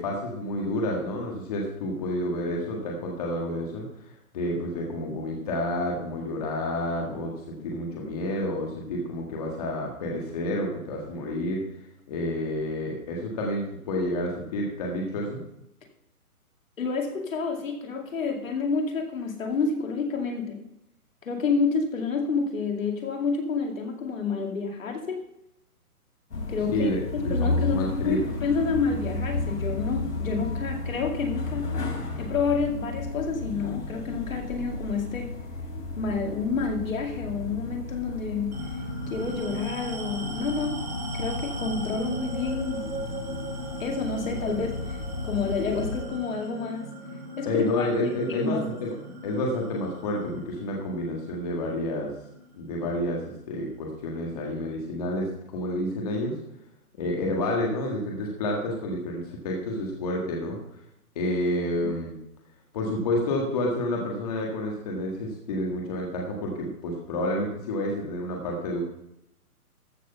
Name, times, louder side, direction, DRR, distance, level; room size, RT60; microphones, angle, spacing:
voice 1, 0.0-3.9 4.3-11.6 12.1-15.4 26.7-28.2 44.2-44.3 47.4-49.0 49.2-52.1 52.5-56.4 57.0-60.6 61.1-62.2 62.7-68.8, left 1 dB, 25° left, -2 dB, 1.7 m, -29 dB
voice 2, 16.8-20.6 21.2-25.2 26.5-31.7 32.2-35.3 36.0-38.6 39.1-40.8 41.1-42.9 43.8-45.0 45.2-46.9 47.4-47.9 48.3-48.7, left 4 dB, 60° left, 2 dB, 2.4 m, -29 dB
sound 1, 26.3-46.1, left 2 dB, 85° left, 3.1 m, -33 dB
sound 2, 38.5-53.3, right 1 dB, 65° right, 2.4 m, -38 dB
14.0 x 6.3 x 5.6 m, 0.82 s
hypercardioid pair, 170°, 45 cm